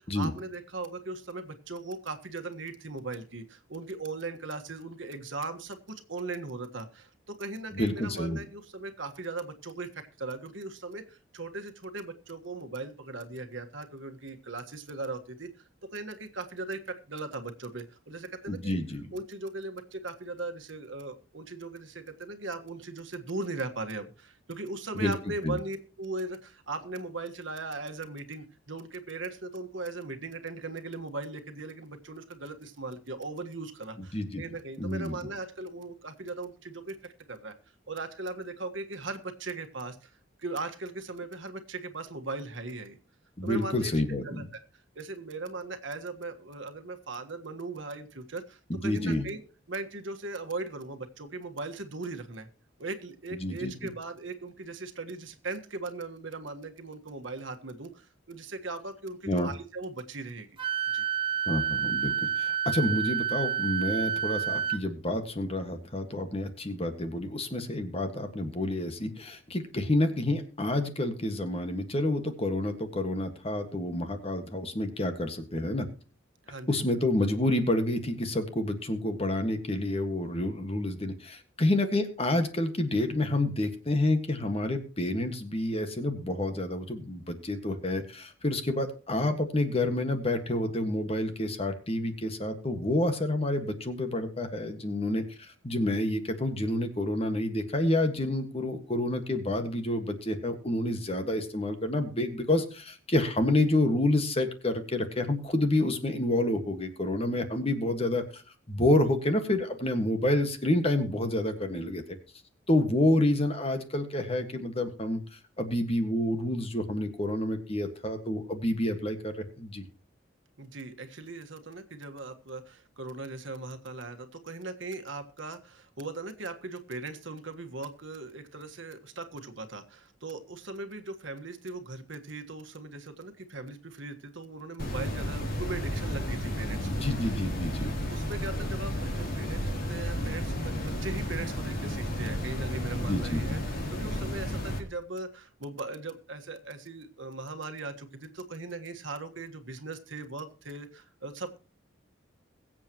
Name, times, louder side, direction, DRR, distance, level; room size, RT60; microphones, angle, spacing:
voice 1, 0.0-15.5 15.9-18.8 19.1-37.5 37.9-40.1 40.4-43.0 43.4-44.6 44.9-49.4 49.7-52.5 52.8-60.5 60.9-61.0 76.5-76.8 120.6-137.3 138.1-151.6, right 3 dB, 65° right, 6 dB, 1.5 m, -39 dB
voice 2, 7.7-8.4 18.5-19.0 25.0-25.1 25.4-25.6 34.1-34.4 34.8-35.2 43.4-44.4 48.8-49.2 53.3-53.7 59.3-59.5 61.4-75.9 76.7-108.4 108.7-112.2 112.7-119.9 136.8-137.9 143.1-143.6, left 1 dB, 30° left, 7 dB, 1.7 m, -29 dB
Wind instrument woodwind instrument, 60.6-64.8, right 9 dB, 25° right, 1.7 m, -29 dB
sound 1, 134.8-144.8, equal, 45° left, 3.2 m, -32 dB
22.5 x 7.6 x 3.0 m, 0.37 s
head